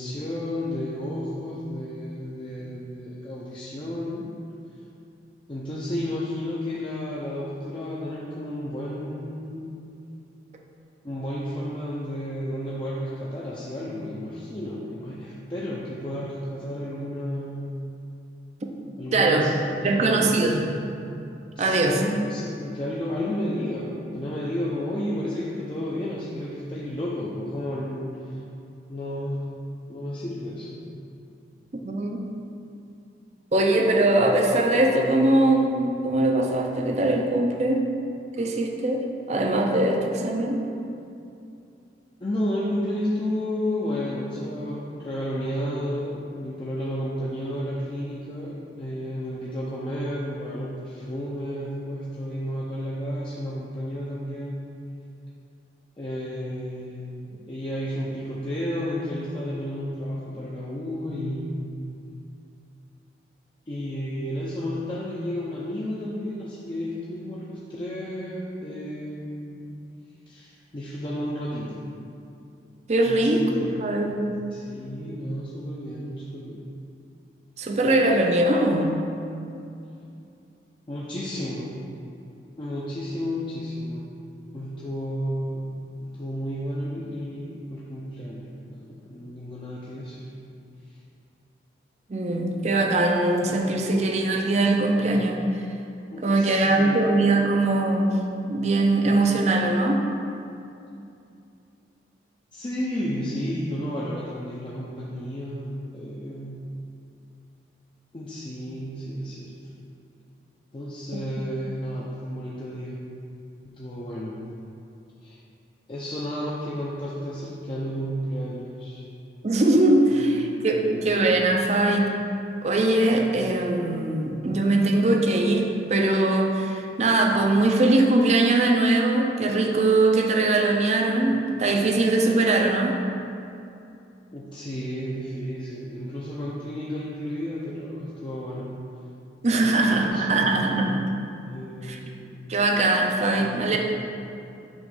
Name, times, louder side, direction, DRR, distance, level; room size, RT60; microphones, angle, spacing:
voice 1, 0.0-4.3 5.5-9.8 11.0-17.7 19.0-20.9 21.6-28.4 28.9-29.4 29.9-30.8 42.2-54.6 56.0-61.7 63.7-69.7 70.3-71.8 73.0-76.7 80.9-81.7 82.6-84.1 84.5-85.7 86.0-90.3 96.1-97.1 102.5-106.6 108.1-109.5 110.7-113.0 113.6-114.4 115.2-115.4 115.9-119.1 120.1-121.2 134.3-138.7 139.6-140.7 141.5-142.4 143.4-143.8, equal, 25° left, -6 dB, 0.5 m, -32 dB
voice 2, 19.1-19.5 19.8-20.7 21.6-22.0 31.7-32.2 33.5-37.8 38.4-39.0 39.3-40.6 72.9-74.4 77.6-79.0 92.1-95.4 96.2-98.2 98.5-100.0 111.1-111.4 119.4-122.1 122.6-133.0 139.4-141.1 141.8-142.0 142.5-143.8, right 2 dB, 35° right, 2 dB, 0.5 m, -21 dB
6.1 x 3.1 x 5.3 m, 2.6 s
head